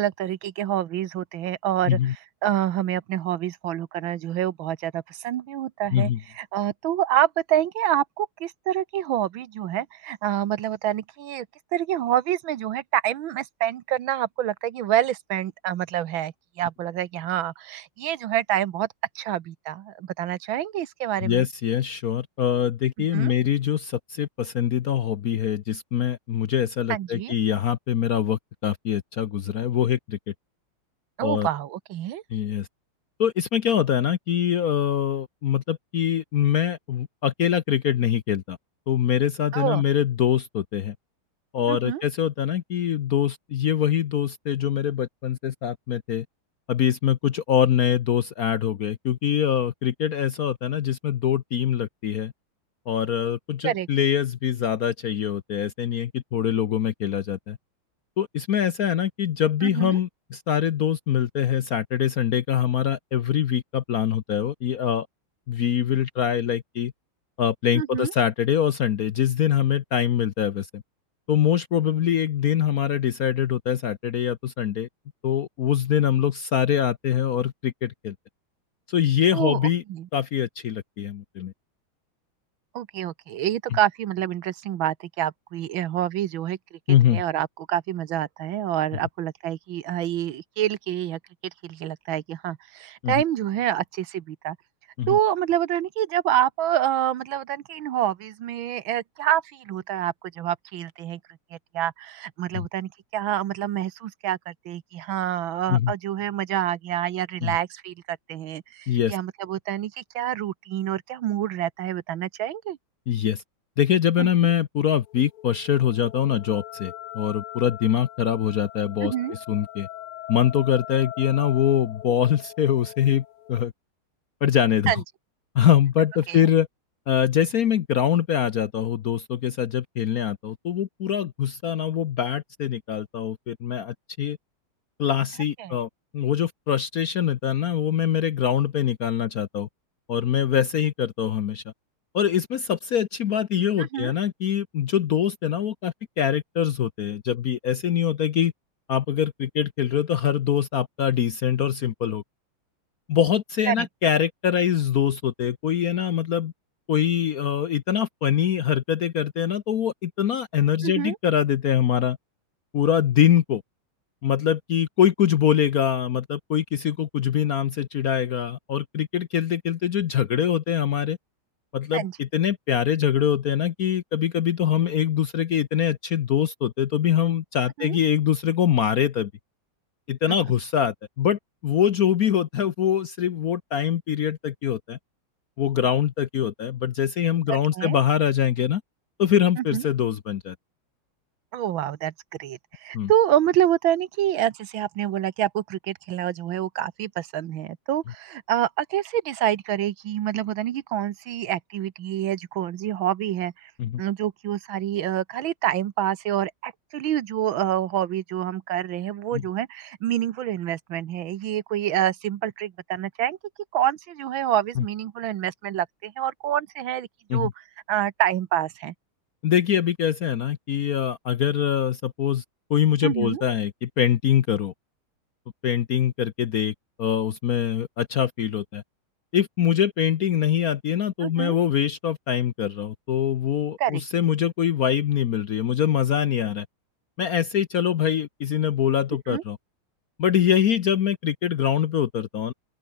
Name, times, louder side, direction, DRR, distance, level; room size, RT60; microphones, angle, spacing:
voice 1, 0.0-2.0 2.4-11.5 11.7-18.9 19.1-21.5 23.1-23.3 26.9-27.3 31.2-32.2 39.5-39.8 41.7-42.0 53.6-53.9 59.6-60.0 67.7-68.1 79.3-79.6 79.9-80.1 82.7-86.6 87.1-91.2 91.6-94.6 95.1-101.2 101.5-112.8 114.2-114.3 119.0-119.4 124.9-125.0 126.3-126.4 135.6-135.8 143.8-144.1 153.7-153.9 160.8-161.2 171.9-172.1 177.8-178.0 187.5-188.0 189.6-189.8 191.5-192.1 192.4-203.7 204.0-213.4 213.7-217.5 217.9-218.9 223.0-223.4 231.2-231.6 233.8-234.0 239.3-239.4, right 12 dB, 70° right, 1.6 m, -27 dB
voice 2, 21.2-30.2 31.2-31.5 32.3-32.7 33.2-38.6 38.9-40.9 41.5-46.2 46.7-52.3 52.9-57.6 58.2-65.1 65.5-66.9 67.4-70.8 71.3-74.9 75.2-78.1 78.9-79.8 80.1-81.5 86.9-87.2 93.0-93.2 95.0-95.2 102.5-102.7 105.7-105.9 107.4-107.5 108.9-109.2 113.1-113.4 113.8-119.9 120.3-123.7 124.4-124.9 125.5-126.7 127.1-134.4 135.0-139.7 140.1-141.6 142.1-148.5 148.9-152.2 153.1-156.5 156.9-162.2 162.7-163.6 164.2-171.2 171.7-179.3 180.1-185.0 185.6-188.8 189.2-190.5 192.9-193.1 203.8-204.0 209.3-209.4 214.8-214.9 217.3-217.5 219.4-222.4 222.7-224.7 225.6-228.8 229.3-236.7 237.2-239.6 240.2-242.5, left 10 dB, 60° left, 1.0 m, -23 dB
sound 1, 115.0-123.6, left 14 dB, 80° left, 1.7 m, -41 dB
open air
omnidirectional pair, 2.3 m